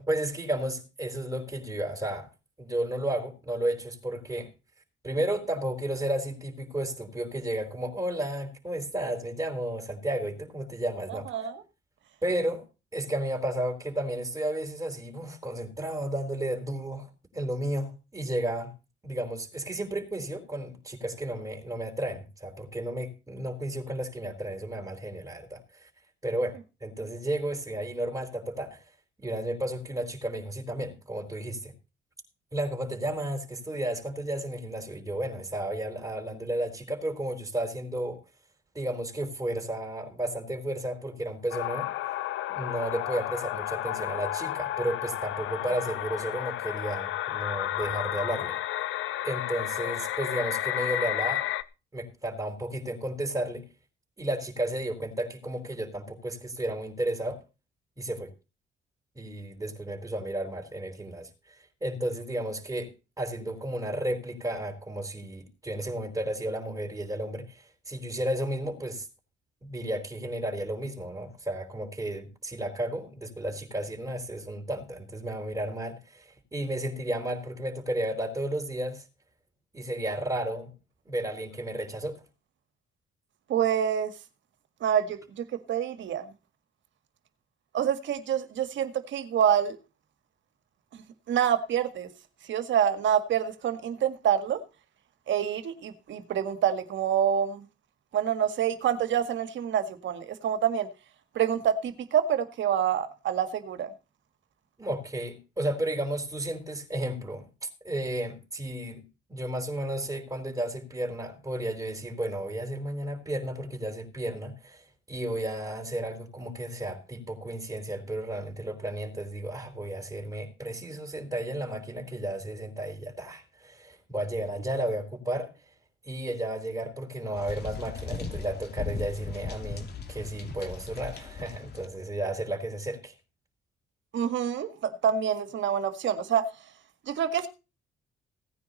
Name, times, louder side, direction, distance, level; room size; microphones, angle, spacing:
voice 1, 0.0-2.3 2.6-4.5 5.0-11.3 12.2-12.6 12.9-18.7 19.0-25.9 26.2-28.8 29.2-31.7 32.5-38.2 38.7-41.9 42.5-48.6 49.2-51.5 51.9-53.7 54.2-57.4 58.0-58.3 59.1-62.9 63.2-69.1 69.6-79.0 79.7-80.7 81.1-82.2 104.8-107.5 107.8-125.5 126.0-133.1, right 1 dB, 15° right, 4.5 m, -33 dB
voice 2, 11.1-11.6 83.5-84.1 84.8-86.3 87.7-89.8 90.9-92.1 92.4-94.6 95.3-97.7 98.1-100.9 101.4-103.9 134.1-136.5 137.1-137.5, right 9 dB, 70° right, 1.9 m, -27 dB
sound 1, 41.5-51.6, left 14 dB, 90° left, 0.9 m, -32 dB
sound 2, 127.4-131.8, left 5 dB, 55° left, 2.7 m, -38 dB
17.0 x 9.6 x 4.2 m
cardioid pair, 90°, 20 cm